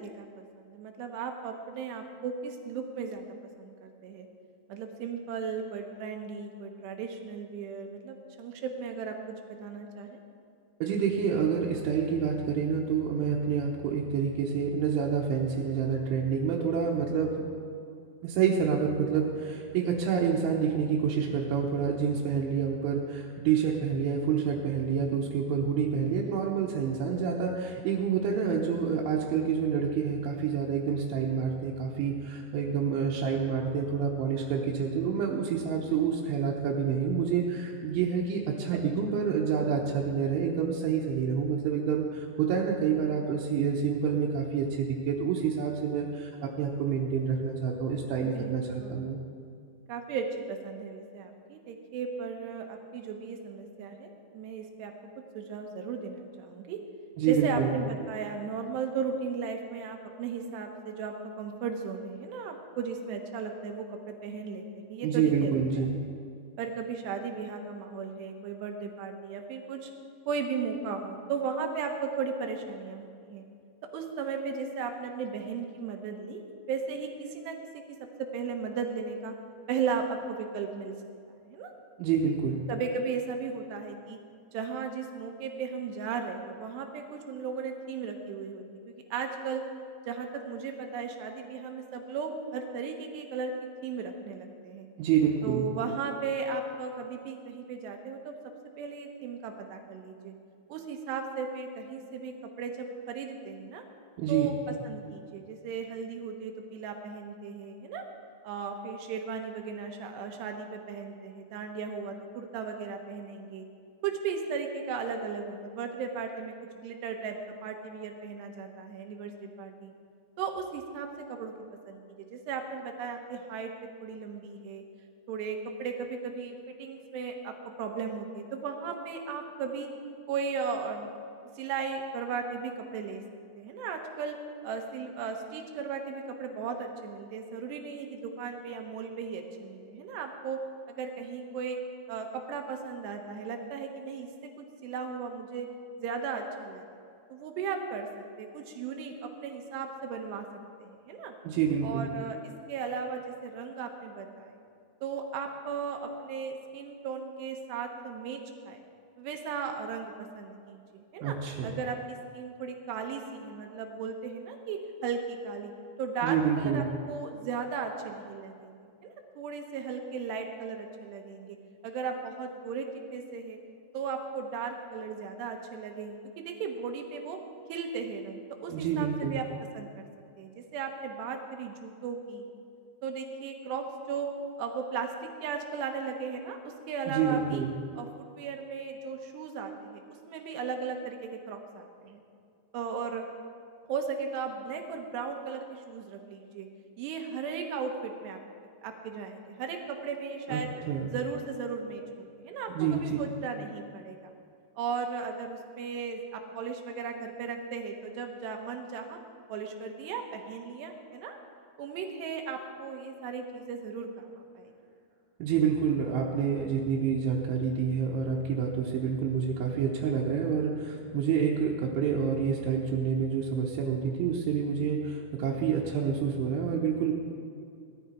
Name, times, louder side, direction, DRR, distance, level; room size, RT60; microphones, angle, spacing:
voice 1, 0.0-3.3 3.6-4.3 4.7-10.2 38.7-38.8 48.2-49.1 49.9-54.9 55.3-56.8 57.3-65.5 66.6-69.9 70.3-73.4 73.9-78.0 78.3-79.3 79.7-80.9 81.4-81.7 82.7-84.2 84.5-89.6 90.1-93.5 93.8-94.9 95.4-98.3 98.8-100.3 100.7-103.8 104.3-104.6 104.8-108.0 108.4-113.7 114.0-119.9 120.4-121.5 121.9-123.7 124.0-124.8 125.3-129.9 130.3-131.1 131.6-133.2 133.6-134.4 134.6-140.6 140.9-141.8 142.1-144.3 144.6-145.7 146.0-146.8 147.3-148.1 148.4-150.5 150.8-151.3 151.8-154.6 155.0-158.4 158.7-158.8 159.2-161.4 161.6-165.7 166.0-171.6 171.8-173.6 173.9-177.4 177.7-179.5 179.7-180.0 180.4-182.4 183.0-184.3 184.6-185.1 185.4-187.6 188.0-192.2 192.7-193.2 193.9-196.7 197.0-198.4 198.8-200.7 201.1-204.3 204.8-209.2 209.5-211.4 211.8-214.3 214.6-214.7, right 5 dB, 70° right, 4 dB, 3.1 m, -36 dB
voice 2, 10.8-17.4 18.2-49.2 57.2-57.8 65.0-66.0 82.0-82.6 95.0-95.7 104.2-104.5 151.5-152.1 161.2-161.7 166.2-166.9 178.7-179.4 187.1-187.7 200.5-200.6 200.9-201.1 202.8-203.2 215.4-227.1, right 7 dB, 90° right, -4 dB, 3.5 m, -28 dB
18.0 x 13.5 x 4.5 m, 2.3 s
omnidirectional pair, 5.4 m